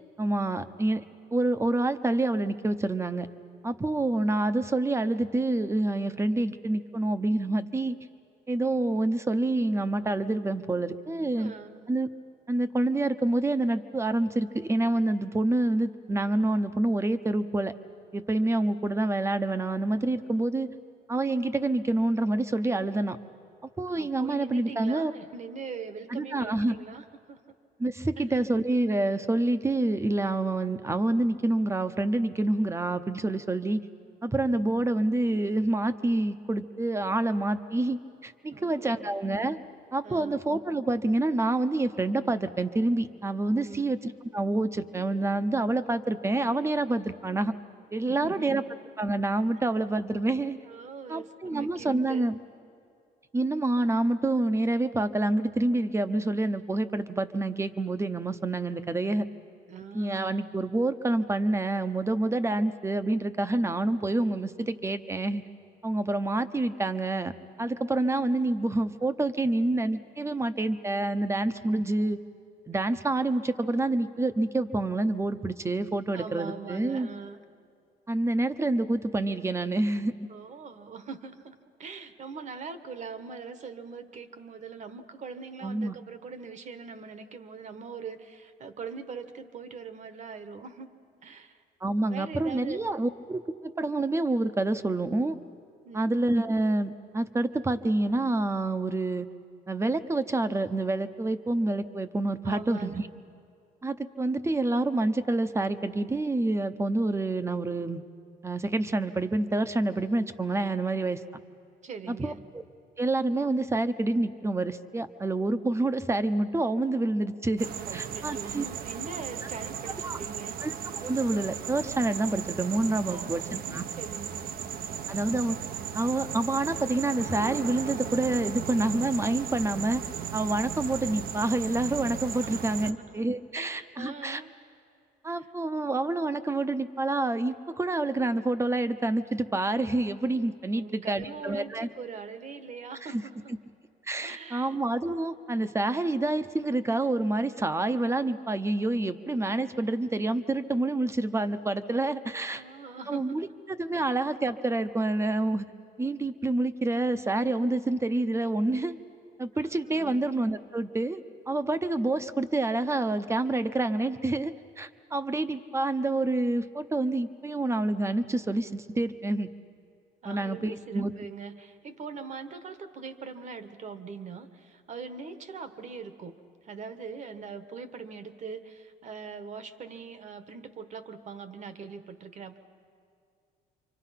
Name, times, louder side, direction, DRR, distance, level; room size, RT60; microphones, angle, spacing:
voice 1, 0.2-1.0 1.3-3.3 3.6-8.0 8.5-11.5 11.9-12.1 12.5-17.7 18.1-20.7 21.1-23.2 23.8-25.1 26.1-26.8 27.8-33.8 34.2-39.6 39.9-44.0 44.3-47.5 47.9-48.6 49.0-50.6 51.1-52.4 53.3-59.3 59.9-65.4 65.8-67.3 67.6-72.2 72.7-77.1 78.1-80.1 85.6-86.0 91.8-95.4 95.9-99.3 99.7-103.0 103.8-108.0 108.4-111.2 112.1-112.3 113.0-118.6 120.0-120.2 120.6-120.7 121.0-123.8 125.1-125.6 125.9-130.0 130.3-134.4 135.2-141.9 143.0-143.2 144.1-152.6 153.1-155.7 156.0-159.0 159.4-169.5 170.2-171.1, right 2 dB, 15° right, 11 dB, 0.8 m, -27 dB
voice 2, 11.4-11.9 23.9-27.5 28.2-28.4 38.5-39.1 40.0-40.4 43.6-43.9 48.0-48.5 50.6-52.3 59.7-60.5 71.7-72.0 76.1-77.4 80.3-90.9 91.2-91.6 92.0-92.8 95.8-96.1 102.4-103.0 111.8-112.4 117.8-120.6 123.0-124.6 132.4-132.6 132.8-133.3 133.5-134.5 135.4-135.5 140.7-143.5 144.2-144.8 152.5-153.4 153.9-154.1 159.5-160.2 170.2-176.4 176.6-182.6, right 5 dB, 45° right, 11 dB, 1.3 m, -42 dB
sound 1, 117.6-132.9, right 8 dB, 60° right, 0.9 m, -36 dB
28.5 x 24.5 x 5.8 m, 2.4 s
cardioid pair, 110°, 17 cm